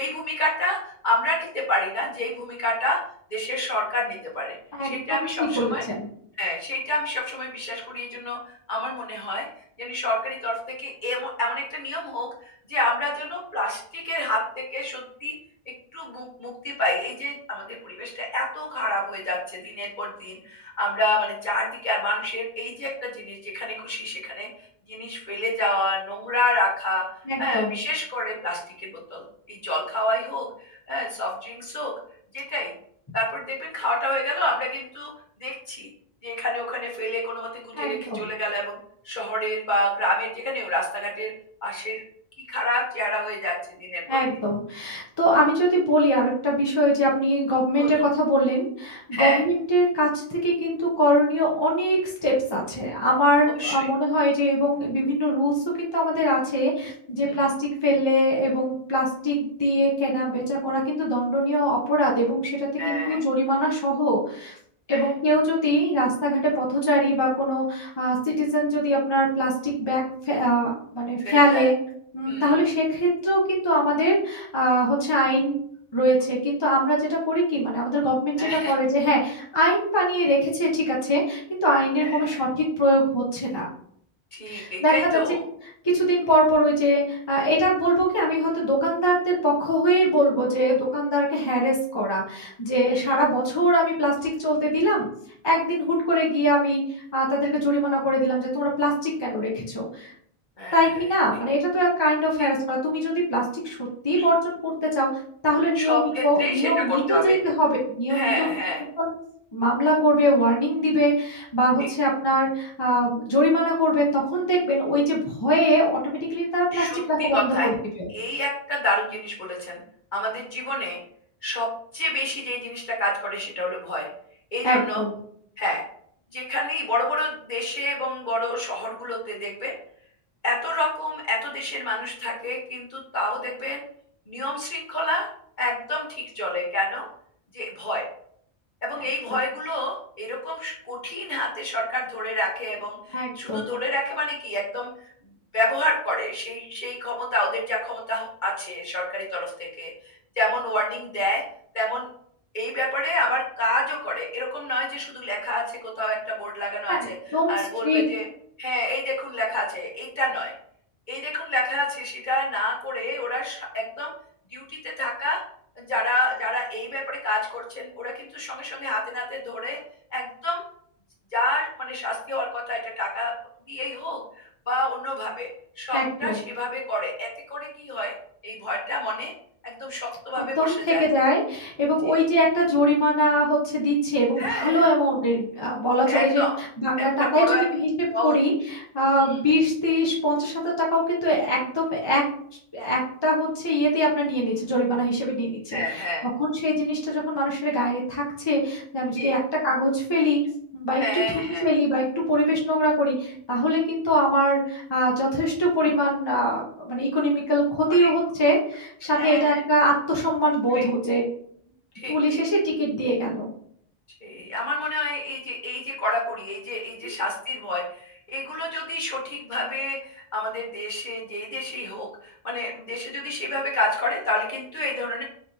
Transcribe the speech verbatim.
এই ভূমিকাটা আমরা নিতে পারি না, যেই ভূমিকাটা দেশের সরকার নিতে পারে। সেটা একদম আমি ঠিক সবসময় বলেছেন। হ্যাঁ, সেইটা আমি সবসময় বিশ্বাস করি। এজন্য আমার মনে হয় যেন সরকারি তরফ থেকে এম এমন একটা নিয়ম হোক যে আমরা যেন প্লাস্টিকের হাত থেকে সত্যি একটু মু মুক্তি পাই। এই যে আমাদের পরিবেশটা এত খারাপ হয়ে যাচ্ছে দিনের পর দিন। আমরা মানে চারদিকে আর মানুষের এই যে একটা জিনিস যেখানে খুশি সেখানে জিনিস ফেলে যাওয়া, নোংরা রাখা, হ্যাঁ? একদম। বিশেষ করে প্লাস্টিকের বোতল। এই জল খাওয়াই হোক, হ্যাঁ? সফট ড্রিংকস হোক, যেটাই। তারপর দেখবেন খাওয়াটা হয়ে গেল আমরা কিন্তু দেখছি যে এখানে ওখানে ফেলে কোনমতে গুজে রেখে একদম। চলে গেল এবং শহরের বা গ্রামের যেখানেও রাস্তাঘাটের পাশের কি খারাপ চেহারা হয়ে যাচ্ছে দিনের পর দিন। একদম। তো আমি যদি বলি আরেকটা বিষয় যে আপনি গভর্নমেন্টের বলুন। কথা বললেন। হ্যাঁ, গভর্নমেন্টের কাছ থেকে কিন্তু করণীয় অনেক স্টেপস আছে। আমার আ অবশ্যই। মনে হয় যে এবং বিভিন্ন রুলসও কিন্তু আমাদের আছে যে হুম, প্লাস্টিক ফেললে এবং প্লাস্টিক দিয়ে কেনা-বেচা করা কিন্তু দণ্ডনীয় অপরাধ এবং সেটাতে কিন্তু হ্যাঁ, জরিমানা সহ এবং হ্যাঁ, কেউ যদি রাস্তাঘাটে পথচারী বা কোনো আ সিটিজেন যদি আপনার প্লাস্টিক ব্যাগ ফে আ মানে ফেলে ফেলে, দেয়। উম হুম, তাহলে সেক্ষেত্রেও কিন্তু আমাদের আ হচ্ছে আইন রয়েছে। কিন্তু আমরা যেটা করি কি মানে আমাদের গভর্নমেন্ট যেটা হ্যাঁ, করে যে হ্যাঁ, আইন বানিয়ে রেখেছে ঠিক আছে, কিন্তু আইনের কোনো হ্যাঁ, সঠিক প্রয়োগ হচ্ছে না। ঠিক এটাই দেখা তো। যাচ্ছে কিছুদিন পর, পর ওই যে আ এটা বলব কি আমি হয়তো দোকানদারদের পক্ষ হয়েই বলব যে দোকানদারকে হ্যারাস করা। যে হুম, সারা বছর আমি প্লাস্টিক চলতে দিলাম। একদিন হুট করে গিয়ে আমি আ তাদেরকে জরিমানা করে দিলাম যে তোমরা প্লাস্টিক কেন রেখেছ? তাই কি হ্যাঁ, না? ঠিক, মানে এটা তো কাইন্ড অফ ঠিক। হ্যারাস করা। তুমি যদি প্লাস্টিক সত্যিই বর্জন করতে চাও তাহলে সব নিয়মিত ক্ষেত্রেই সেটা নিয়মিত করতে হবে। যেতে হবে। নিয়মিত হ্যাঁ, হ্যাঁ, মামলা করবে, ওয়ার্নিং দিবে বা ঠিক। হচ্ছে আপনার আ জরিমানা করবে। তখন দেখবেন ওই যে ভয়ে অটোমেটিক্যালি তারা প্লাস্টিক সত্যি রাখা বন্ধ কথাই। করে দিবে। এই একটা দারুণ জিনিস বলেছেন। আমাদের জীবনে সবচেয়ে বেশি যেই জিনিসটা কাজ করে সেটা হলো ভয়। এইজন্য একদম। হ্যাঁ, যেখানেই বড়, বড় দেশে এবং বড় শহরগুলোতে দেখবেন এত রকম এত দেশের মানুষ থাকে কিন্তু তাও দেখবেন নিয়ম শৃঙ্খলা একদম ঠিক চলে। কেন? যে ভয়। এবং এই একদম, ভয়গুলো এরকম স কঠিন হাতে সরকার ধরে রাখে এবং শুধু একদম, ধরে রাখে মানে কি একদম ব্যবহার করে। সেই সেই ক্ষমতা ওদের যা ক্ষমতা আছে সরকারি তরফ থেকে যেমন ওয়ার্নিং দেয়, তেমন এই ব্যাপারে আবার কাজও করে। এরকম নয় যে শুধু লেখা আছে কোথাও একটা বোর্ড লাগানো আছে একদম আর বলবে স্ট্রিক্ট যে, "হ্যাঁ, এই দেখুন লেখা আছে।" এইটা নয়। এই দেখুন লেখা আছে সেটা না করে ওরা সা একদম ডিউটিতে থাকা যারা, যারা এই ব্যাপারে কাজ করছেন ওরা কিন্তু সঙ্গে, সঙ্গে হাতে নাতে ধরে একদম যার মানে শাস্তি হওয়ার কথা এটা টাকা দিয়েই হোক বা অন্যভাবে সবটা একদম। সেভাবে করে। এতে করে কি হয়? এই ভয়টা মনে একদম শক্তভাবে একদম বসে থেকে যায়। যায় এবং জি। ওই যে একটা জরিমানা হচ্ছে দিচ্ছে এবং ভালো হ্যাঁ, অ্যামাউন্টের আ বলা চলে যে একদম। বাংলা একটা টাকায় বড় যদি আমি হিসেব অ্যামাউন্ট। করি আ হুম, বিশ, ত্রিশ, পঞ্চাশ হাজার টাকাও কিন্তু একদম এক একটা হচ্ছে ইয়েতেই আপনার নিয়ে নিচ্ছে, জরিমানা হিসেবে নিয়ে নিচ্ছে। হ্যাঁ, হ্যাঁ, তখন সেই জিনিসটা যখন মানুষের গায়ে থাকছে যে আমি যদি ঠিক। একটা কাগজ ফেলি বা একটু হ্যাঁ, থুতু হ্যাঁ, ফেলি বা একটু পরিবেশ নোংরা করি তাহলে কিন্তু আমার আ যথেষ্ট পরিমাণ আ মানে ইকোনমিক্যাল ক্ষতিও অনেক হচ্ছে। সাথে এটা হ্যাঁ, একটা আত্মসম্মান বোধ ঠিক, হচ্ছে। ঠিক, পুলিশ ঠিক। এসে টিকেট দিয়ে গেল। সেই আমার মনে হয় এই যে এই যে কড়াকড়ি, এই যে এই যে শাস্তির ভয়, এগুলো যদি সঠিকভাবে আমাদের দেশে যেই দেশেই হোক, মানে দেশে যদি সেভাবে কাজ করে তাহলে কিন্তু এই ধরনের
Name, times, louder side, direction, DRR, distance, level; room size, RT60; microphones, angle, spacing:
voice 1, 0.0-3.0 3.3-4.6 4.8-5.8 6.4-8.4 8.7-9.5 9.8-15.3 15.9-24.5 24.9-27.0 27.4-31.9 32.3-32.7 33.1-35.1 35.4-35.9 36.2-38.8 39.0-41.3 41.6-42.0 42.5-44.2 47.8-48.0 49.1-49.4 53.6-53.9 57.2-57.5 62.8-63.2 64.9-65.1 71.2-71.7 72.3-72.6 78.4-78.7 82.0-82.4 84.3-85.4 92.9-93.2 100.6-101.0 102.4-102.5 104.1-104.2 105.7-107.4 108.1-108.8 111.8-111.9 116.7-117.7 118.1-119.8 120.1-121.0 121.4-121.7 121.9-124.1 124.5-125.0 125.6-125.8 126.3-129.7 130.4-133.8 134.3-135.3 135.6-137.1 137.5-138.1 138.8-144.9 145.5-151.4 151.7-152.1 152.5-157.1 157.5-158.2 158.6-160.5 161.1-164.1 164.5-165.4 165.8-169.8 170.1-170.6 171.3-173.3 173.7-175.5 175.8-178.1 178.4-179.3 179.6-181.0 184.4-184.9 186.1-186.5 187.2-187.6 188.1-188.3 189.2-189.4 195.7-196.2 199.2-199.3 201.0-201.6 207.9-208.1 209.0-209.6 210.7-210.9 211.9-212.4 214.2-225.2, left 1 dB, 50° left, -2 dB, 1.4 m, -28 dB
voice 2, 4.7-6.1 27.3-27.8 37.8-38.3 44.1-64.6 64.9-71.7 72.1-75.6 75.9-83.7 84.5-85.2 85.8-95.1 95.4-96.8 97.1-100.1 100.7-108.6 109.0-109.1 109.5-117.7 118.0-118.1 124.6-125.1 139.3-139.4 143.1-143.7 156.9-157.6 157.8-158.0 175.9-176.4 180.4-192.2 192.7-196.0 196.4-199.4 199.6-200.4 200.7-201.0 201.6-211.2 212.1-213.5 217.0-217.1, equal, 25° left, -2 dB, 0.9 m, -22 dB
4.7 x 3.5 x 2.8 m, 0.62 s
omnidirectional pair, 1.1 m